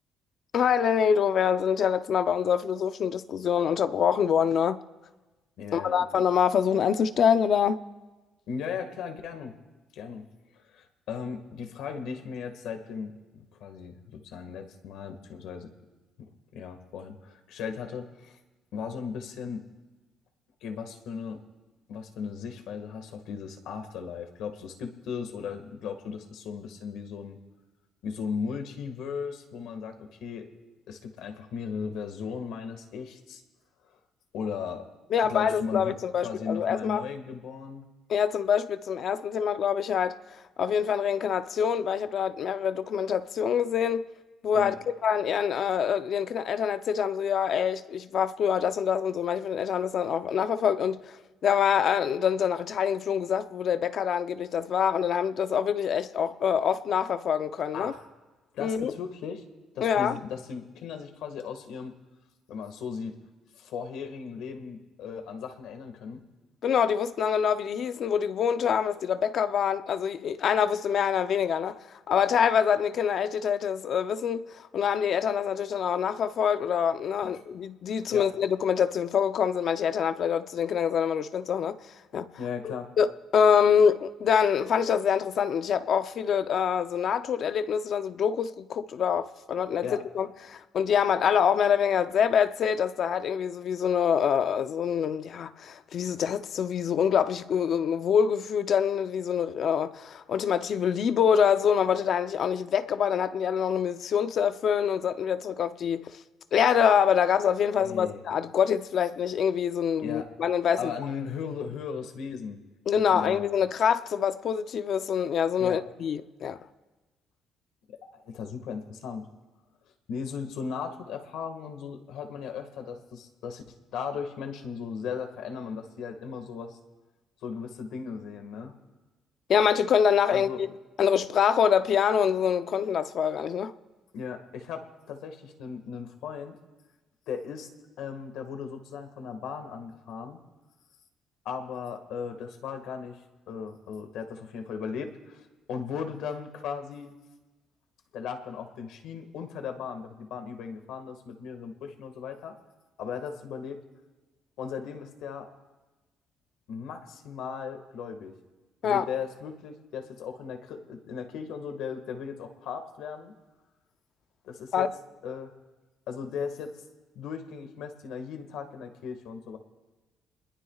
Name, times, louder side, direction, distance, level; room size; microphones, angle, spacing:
voice 1, 0.5-4.8 5.7-7.8 35.1-37.0 38.1-40.2 40.6-44.1 44.4-44.8 45.0-51.2 51.4-57.9 58.6-58.9 59.8-60.2 66.6-82.3 82.6-106.2 106.5-110.9 112.9-116.6 129.5-130.7 131.0-133.7 158.8-159.1 164.7-164.9, left 7 dB, 55° left, 0.6 m, -25 dB
voice 2, 5.6-6.0 8.5-9.5 9.9-10.3 10.5-15.7 16.2-18.4 18.7-19.7 20.6-21.4 21.9-27.4 28.0-30.5 30.9-33.4 33.9-34.0 34.3-34.8 35.2-36.0 36.2-37.9 44.5-44.8 57.7-58.0 58.5-59.4 59.7-61.9 62.5-63.2 63.5-66.2 77.2-77.4 78.1-78.3 82.4-82.9 89.8-90.0 107.8-108.2 110.0-110.3 110.8-112.6 113.0-113.5 115.6-115.8 118.1-119.3 120.1-123.6 123.9-126.8 127.4-128.7 130.3-130.6 134.1-136.6 137.3-137.7 138.0-140.4 141.5-143.2 143.5-147.1 148.1-152.5 153.0-153.8 154.6-155.5 156.7-158.4 158.8-163.3 164.4-164.9 165.2-165.5 166.1-166.8 167.2-169.6, left 6 dB, 85° left, 1.8 m, -37 dB
28.0 x 21.0 x 2.4 m
cardioid pair, 110°, 0 cm